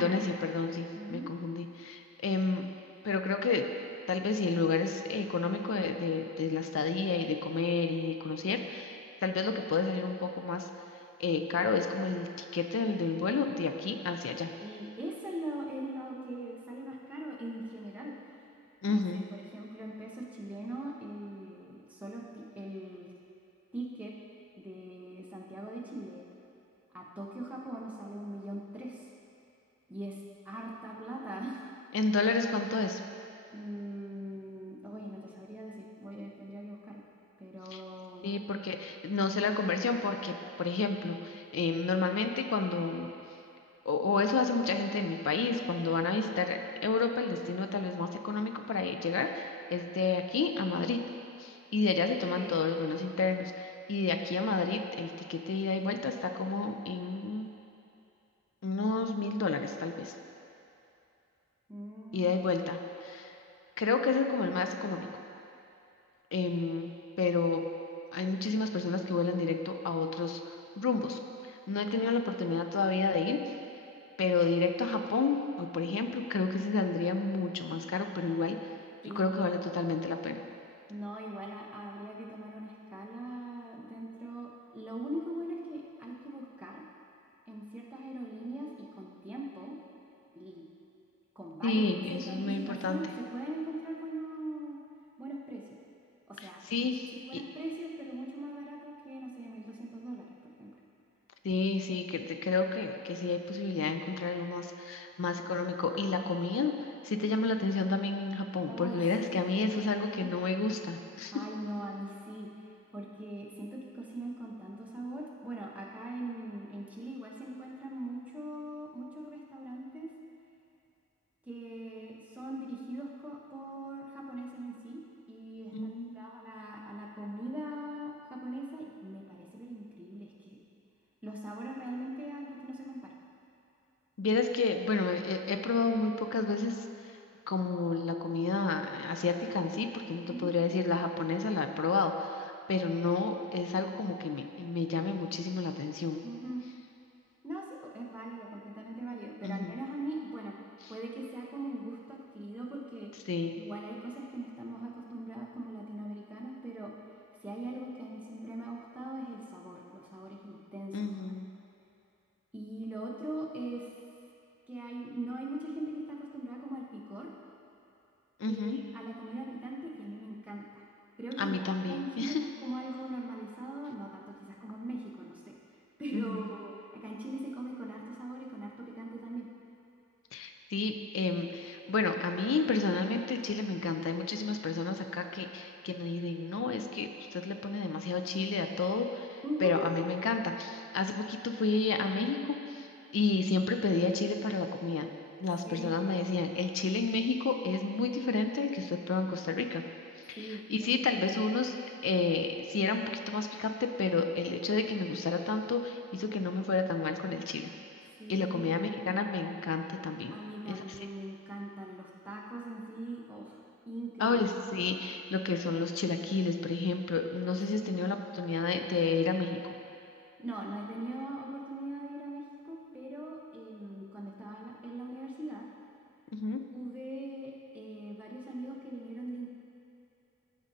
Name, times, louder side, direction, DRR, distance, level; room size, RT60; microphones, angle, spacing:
voice 1, 0.0-2.7 3.0-3.7 4.1-10.7 11.2-12.3 12.5-14.5 18.8-19.2 31.9-33.0 37.7-37.8 38.2-43.1 43.9-51.0 51.4-57.5 58.6-60.1 62.1-63.3 63.8-65.1 66.3-67.6 68.1-70.4 70.8-71.2 71.7-73.4 74.2-78.6 79.0-80.4 91.6-93.0 96.4-97.1 97.3-97.4 101.4-106.7 107.0-111.4 125.7-126.2 134.2-136.8 137.5-146.2 149.4-149.8 153.3-153.6 160.9-161.5 168.4-168.8 171.4-172.4 176.1-176.4 180.3-192.9 193.1-195.1 195.4-199.8 200.3-201.8 202.0-207.7 208.3-210.3 210.7-210.8 214.2-219.6 226.3-226.6, left 4 dB, 80° left, 7 dB, 0.4 m, -31 dB
voice 2, 0.9-1.3 14.6-18.1 18.9-19.2 19.5-23.1 23.7-24.1 24.6-26.2 26.9-29.1 29.9-30.2 30.4-31.7 33.5-37.0 37.4-38.3 52.4-52.5 61.7-62.3 79.0-79.4 80.9-86.8 87.5-89.8 90.3-90.6 91.4-91.8 92.1-94.8 95.2-95.6 96.3-96.9 97.2-100.7 108.7-109.6 109.9-110.3 111.3-112.5 112.9-120.1 121.4-125.0 125.3-130.6 131.2-133.1 140.2-140.5 146.2-146.6 147.4-147.6 147.9-150.6 150.9-153.1 153.6-156.9 157.4-161.1 162.5-163.9 164.7-167.3 168.5-170.8 171.2-175.5 176.0-179.5 189.4-189.9 195.6-195.9 200.4-201.3 208.2-208.7 210.3-213.6 213.9-214.4 217.7-218.0 220.4-225.7 226.7-229.5, right 1 dB, 10° right, -4 dB, 0.9 m, -41 dB
14.0 x 5.1 x 2.7 m, 2.7 s
head